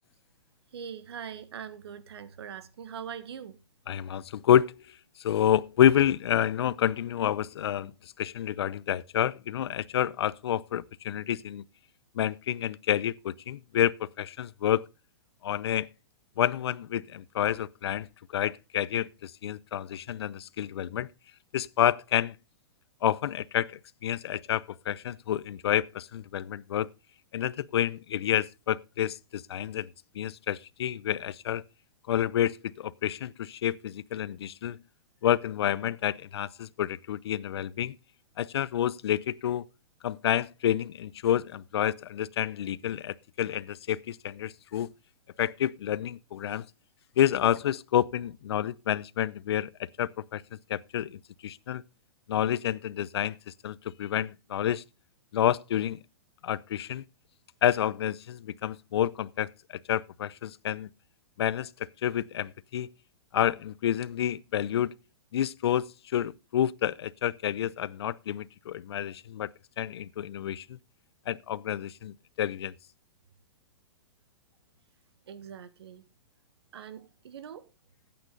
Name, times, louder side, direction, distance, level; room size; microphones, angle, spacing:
voice 1, 0.7-3.6 75.3-76.0 76.7-77.6, right 8 dB, 75° right, 1.5 m, -42 dB
voice 2, 3.9-4.7 5.2-11.6 12.1-14.9 15.4-15.9 16.4-18.1 18.3-21.1 21.5-22.4 23.0-26.9 27.3-29.9 30.1-31.6 32.1-34.8 35.2-38.0 38.4-39.7 40.0-44.9 45.4-46.6 47.2-50.4 50.7-51.8 52.3-53.4 53.6-54.8 55.3-56.0 56.4-57.0 57.6-60.9 61.4-61.7 62.0-62.9 63.3-64.9 65.3-69.5 69.8-70.8 71.3-72.7, left 10 dB, 75° left, 0.6 m, -29 dB
13.5 x 8.7 x 3.9 m
hypercardioid pair, 135°, 14 cm